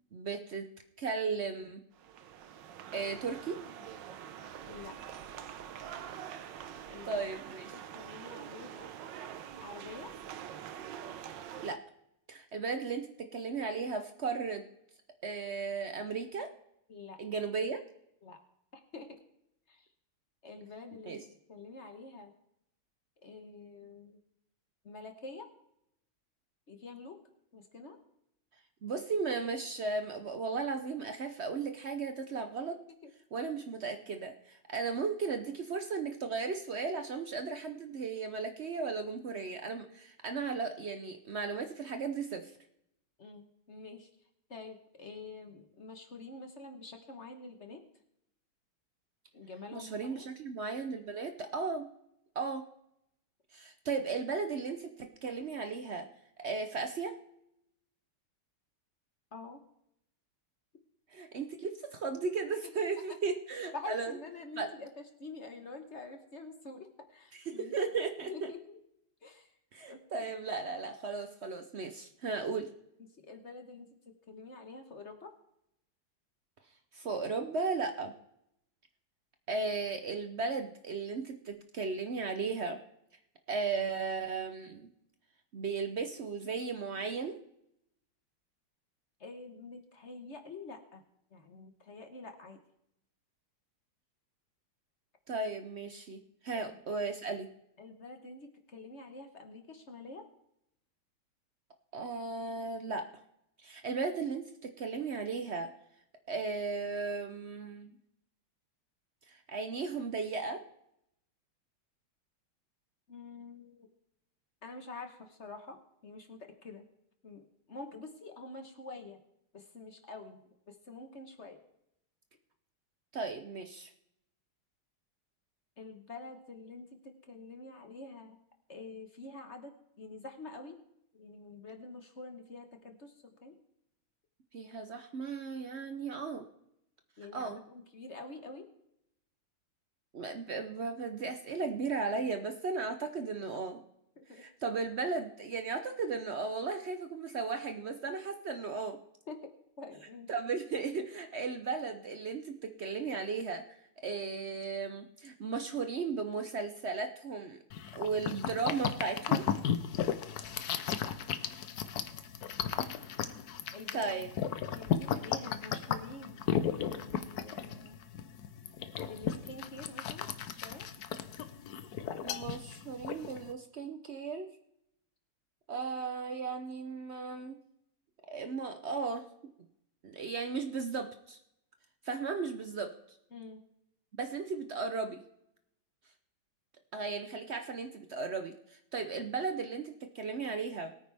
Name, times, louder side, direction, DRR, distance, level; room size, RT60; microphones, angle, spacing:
voice 1, 0.1-0.7 1.0-1.8 2.9-3.6 7.1-7.7 11.6-11.8 12.3-14.7 15.2-16.5 17.2-17.8 21.1-21.2 28.8-32.8 33.3-42.5 49.7-51.9 52.3-52.6 53.5-56.1 56.4-57.1 61.1-64.1 64.6-64.7 67.5-68.3 69.7-72.7 76.9-78.1 79.5-82.8 83.5-84.9 85.5-87.4 95.3-97.5 101.9-103.1 103.6-105.7 106.3-107.9 109.3-110.6 123.1-123.9 134.5-136.4 137.3-137.6 140.1-143.8 144.4-149.0 150.3-153.8 154.0-157.6 157.9-159.5 163.9-164.3 172.2-174.5 175.7-177.6 178.3-179.2 180.0-181.4 182.0-183.2 184.2-185.2 186.9-190.9, right 4 dB, 85° right, 7 dB, 0.5 m, -36 dB
sound 1, 1.9-11.8, right 9 dB, 70° right, 1.3 m, -45 dB
voice 2, 6.9-7.3 7.7-8.9 9.6-10.1 16.9-17.2 18.2-18.4 18.7-19.2 19.7-19.9 20.4-21.2 21.5-22.3 23.2-24.2 24.8-25.5 26.7-27.2 27.5-28.0 33.0-33.1 43.2-44.1 44.5-47.8 49.3-50.3 59.3-59.6 63.7-67.7 68.3-68.8 69.2-69.6 69.9-70.3 73.2-75.3 89.2-91.0 91.3-92.6 96.5-96.7 97.8-100.2 113.1-113.9 114.6-115.8 116.0-116.9 117.2-119.2 119.5-120.4 120.7-121.6 125.8-128.4 128.7-130.8 131.1-133.6 137.2-138.7 144.2-144.4 149.3-149.5 149.8-150.3 161.0-161.2 163.7-164.3 164.7-166.4 166.7-168.0 169.1-170.9 183.3-183.6, left 3 dB, 40° left, 5 dB, 1.3 m, -47 dB
sound 2, 157.7-173.5, left 8 dB, 60° left, 1.0 m, -35 dB
21.5 x 9.3 x 3.4 m, 0.78 s
omnidirectional pair, 2.3 m